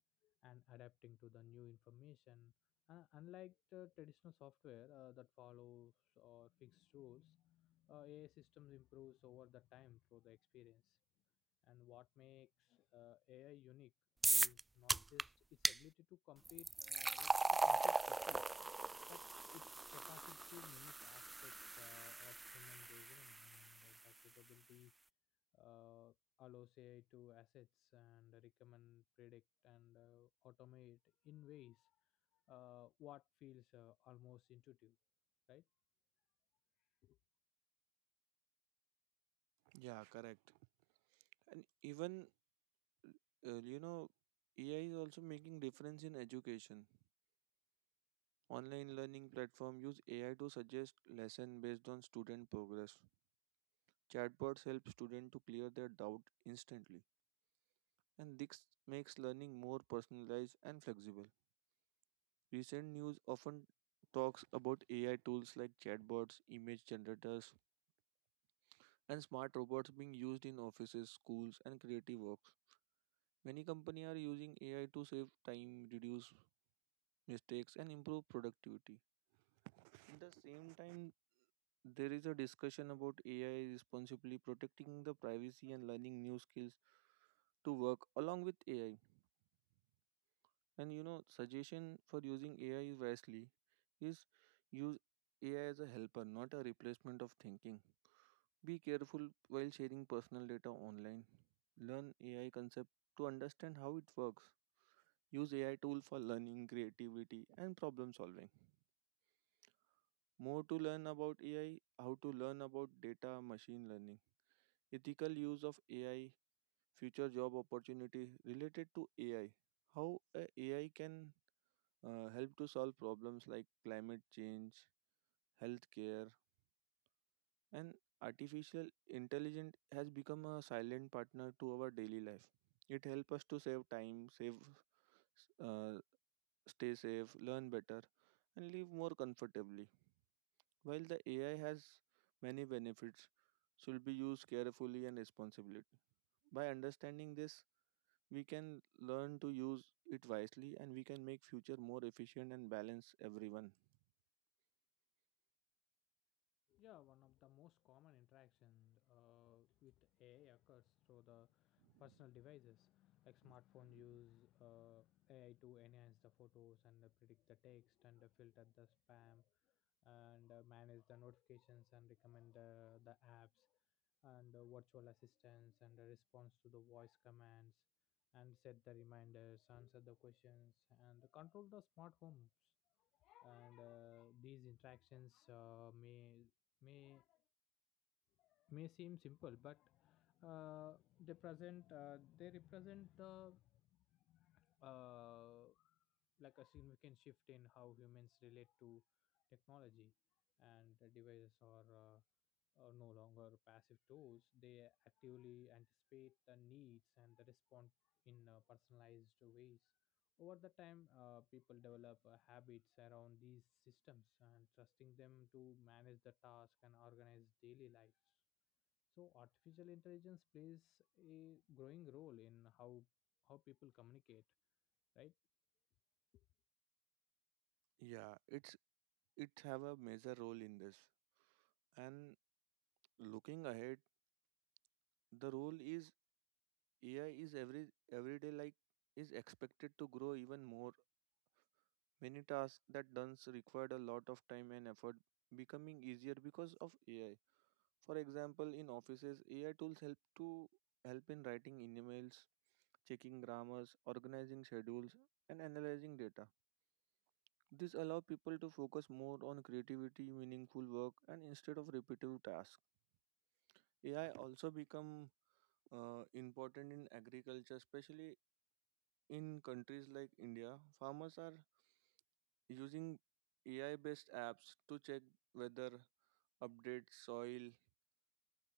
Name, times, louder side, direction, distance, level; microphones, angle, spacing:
voice 1, 0.2-2.5 2.9-11.0 11.6-13.9 14.2-18.5 19.1-19.2 19.5-24.9 25.5-35.0 35.5-35.6 36.8-37.2 156.7-169.7 170.0-173.8 174.2-177.8 178.3-182.7 183.0-186.5 186.8-187.4 188.4-196.1 196.4-200.1 200.6-202.2 202.7-207.9 208.2-209.9 210.4-218.4 219.1-223.1 223.4-224.4 225.1-225.3 226.3-226.4, left 16 dB, 60° left, 6.5 m, -61 dB
sound 1, 14.2-14.6 14.9-15.2 15.6-15.8 16.5-23.6, right 3 dB, 15° right, 1.1 m, -39 dB
voice 2, 39.7-40.4 41.5-42.3 43.0-43.1 43.4-44.1 44.6-46.9 48.5-53.0 54.1-57.0 58.2-61.3 62.5-63.7 64.1-67.5 68.8-72.4 73.4-76.4 77.3-79.0 79.7-81.1 81.8-86.7 87.6-89.0 90.8-93.5 94.0-95.0 95.4-97.8 98.1-98.3 98.6-101.2 101.8-102.9 103.2-104.5 105.3-108.5 110.4-114.2 114.9-116.3 117.0-119.5 119.9-121.3 122.0-124.8 125.6-126.3 127.7-132.5 132.9-134.8 135.1-136.0 136.8-138.0 138.6-139.9 140.8-142.0 142.4-143.3 143.8-145.8 146.5-147.6 148.3-153.7 228.0-228.8 229.4-231.1 232.0-232.3 233.2-234.0 235.3-236.1 237.0-238.7 239.2-240.9 242.2-245.2 245.5-247.4 248.1-250.7 251.0-252.4 253.1-256.5 257.7-262.8 264.0-265.3 265.9-268.3 269.3-271.6 272.7-273.2 273.6-276.0 276.6-277.8, right 31 dB, 80° right, 1.6 m, -48 dB
supercardioid pair, 95°, 0 cm